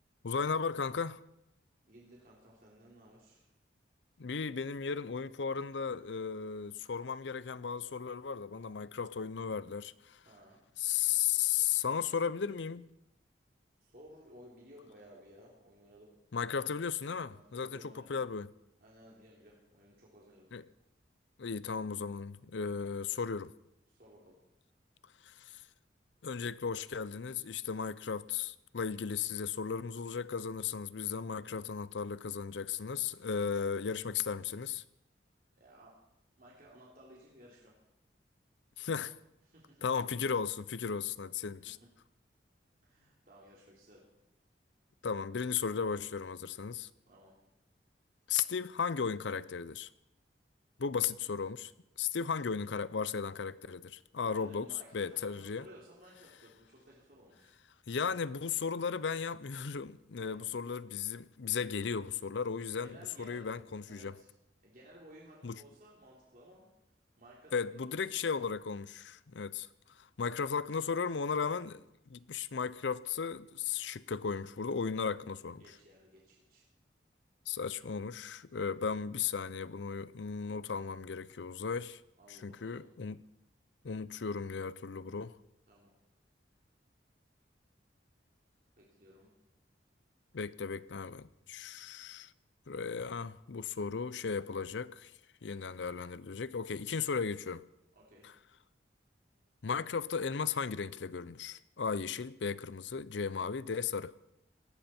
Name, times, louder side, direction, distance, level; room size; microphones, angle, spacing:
voice 1, 0.2-1.2 4.2-10.2 10.8-12.9 16.3-17.8 18.1-18.5 20.5-20.6 21.4-23.5 25.2-25.3 26.2-34.8 38.8-39.1 39.8-41.8 45.0-46.9 48.3-49.9 50.8-51.7 52.0-54.7 54.9-55.6 57.9-64.1 65.4-65.5 67.5-69.7 70.0-71.8 72.1-75.6 77.5-82.0 82.4-83.2 83.8-85.4 90.3-92.3 92.7-95.1 95.4-97.6 99.6-104.1, left 6 dB, 85° left, 0.6 m, -35 dB
voice 2, 1.9-3.5 10.2-10.6 13.8-16.1 17.3-18.1 18.8-20.5 23.9-24.4 35.6-35.9 36.4-37.7 39.5-40.0 41.6-41.7 42.8-44.0 47.1-47.3 54.2-57.5 60.2-60.5 62.8-63.5 63.9-64.3 64.6-66.7 67.2-68.3 75.6-76.6 82.2-83.0 85.7-85.9 88.8-89.3 97.9-98.3, equal, 50° right, 3.1 m, -57 dB
18.5 x 16.5 x 4.4 m
head